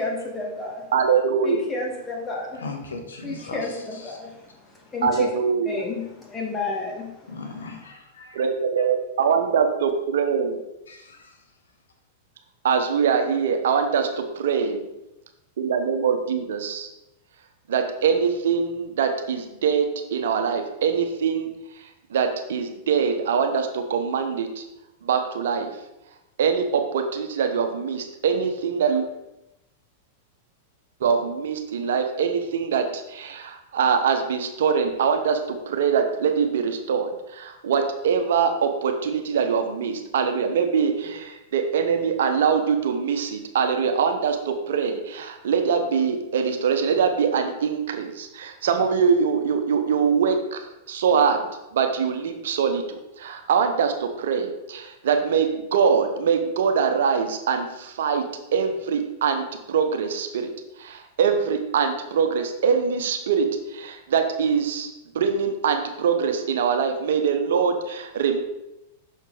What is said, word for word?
cancel them, God. Hallelujah. We cancel them, God. Okay, we cancel them, God. In Jesus' name, amen. I want us to pray as we are here. I want us to pray in the name of Jesus that anything that is dead in our life, anything that is dead, I want us to command it back to life. Any opportunity that you have missed, anything that you have missed in life, anything that uh, has been stolen, I want us to pray that let it be restored. Whatever opportunity that you have missed, hallelujah. Maybe the enemy allowed you to miss it, hallelujah. I want us to pray. Let there be a restoration. Let there be an increase. Some of you, you, you, you, you work so hard, but you live so little. I want us to pray that may God, may God arise and fight every anti-progress spirit, every anti-progress, any spirit that is bringing anti-progress in our life. May the Lord rebuke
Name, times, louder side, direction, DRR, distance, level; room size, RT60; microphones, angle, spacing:
voice 1, 0.0-0.9 1.4-2.6 3.2-5.3 5.7-7.7, left 3 dB, 20° left, -1 dB, 1.9 m, -32 dB
voice 2, 0.9-1.6 5.0-5.7 8.3-10.6 12.6-14.8 15.6-16.9 17.7-21.5 22.1-24.6 25.0-25.7 26.4-29.1 31.0-51.4 51.7-60.5 60.8-64.9 65.1-68.4, right 6 dB, 70° right, 6 dB, 0.9 m, -23 dB
voice 3, 2.6-4.2 5.1-5.2 7.3-8.5 10.9-11.0, left 3 dB, 80° left, 3 dB, 1.3 m, -38 dB
6.1 x 4.4 x 4.9 m, 0.92 s
hypercardioid pair, 105°, 0 cm